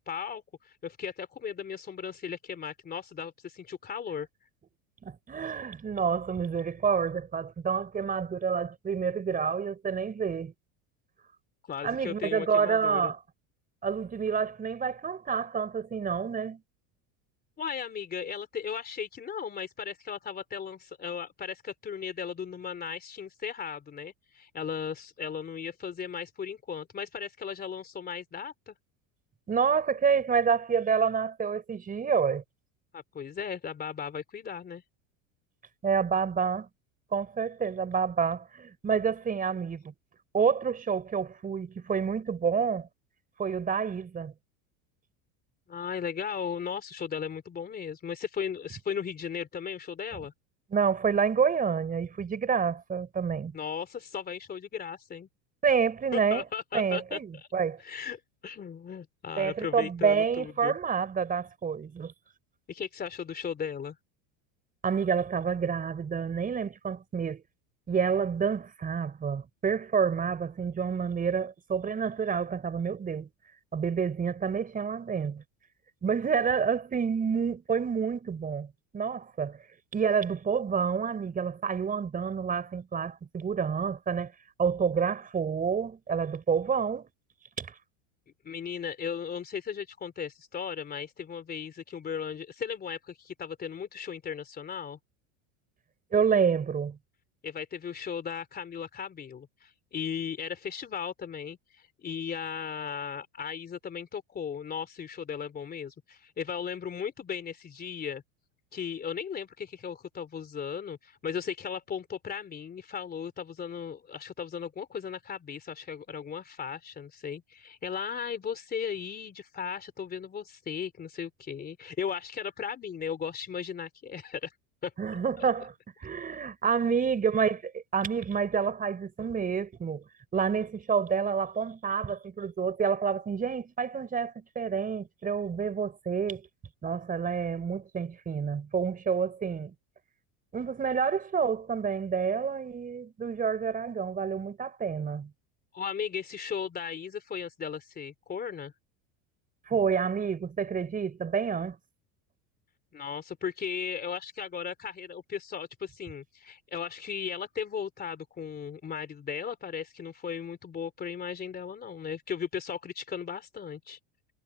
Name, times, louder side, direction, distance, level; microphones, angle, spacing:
voice 1, 0.0-4.3 11.7-13.1 17.6-28.7 32.9-34.8 45.7-50.3 53.5-55.3 56.1-57.5 57.8-60.8 62.7-64.0 88.4-95.0 97.4-108.2 108.7-124.5 124.8-124.9 125.4-125.5 126.8-127.0 145.7-148.7 152.9-164.0, left 7 dB, 20° left, 3.6 m, -36 dB
voice 2, 5.0-10.5 11.8-13.2 13.8-16.6 29.5-32.4 35.8-36.7 37.1-39.9 40.3-42.9 43.4-44.3 50.7-53.5 55.6-56.4 56.7-57.8 59.4-62.1 64.8-67.4 67.9-73.3 73.7-75.4 76.0-79.6 79.9-84.3 84.6-87.1 87.6-87.7 96.1-97.0 125.0-125.7 126.0-130.0 130.3-136.5 136.8-139.7 140.5-145.3 149.7-151.8, right 6 dB, 20° right, 6.1 m, -28 dB
supercardioid pair, 155°, 42 cm